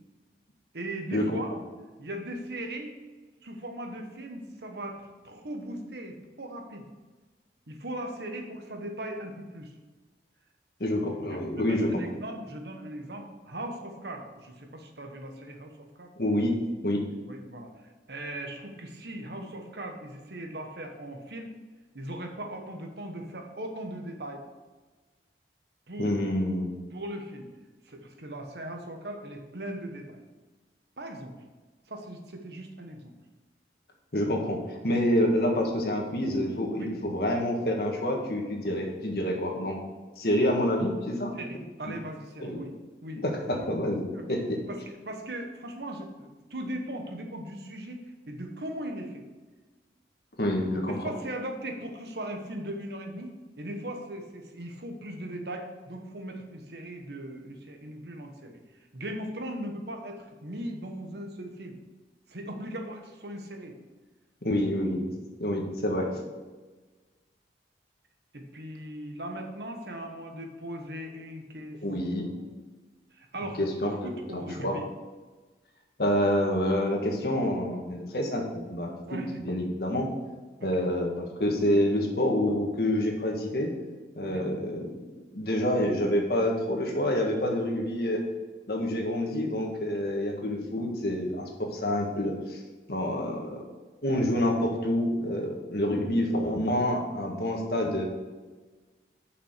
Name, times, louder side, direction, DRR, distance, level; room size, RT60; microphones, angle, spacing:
voice 1, 0.7-1.5 2.0-3.0 3.4-6.9 7.7-9.7 11.3-16.1 17.3-21.5 21.9-24.4 25.9-26.2 26.9-27.5 27.8-30.2 31.0-31.3 31.9-33.1 36.7-36.9 38.7-38.9 41.3-42.8 43.0-43.2 44.1-44.4 44.7-49.3 50.9-58.6 58.9-61.8 62.3-63.8 66.0-66.2 68.3-71.8 72.4-72.6 73.1-73.6 74.0-74.9 79.1-79.3 80.6-80.9 84.2-84.4 96.0-96.2, right 1 dB, 70° right, 4 dB, 1.2 m, -39 dB
voice 2, 10.8-11.9 16.2-16.6 16.8-17.0 26.0-26.7 34.1-39.8 40.2-41.3 41.9-42.0 42.4-42.6 43.2-44.6 50.4-50.9 64.4-65.1 65.4-66.1 71.8-72.3 73.6-74.8 76.0-78.9 79.4-80.1 80.6-83.7 84.2-85.0 85.3-88.2 88.7-92.6 92.9-93.6 94.0-98.1, left 1 dB, 60° left, 1 dB, 1.6 m, -27 dB
6.7 x 5.7 x 6.5 m, 1.3 s
head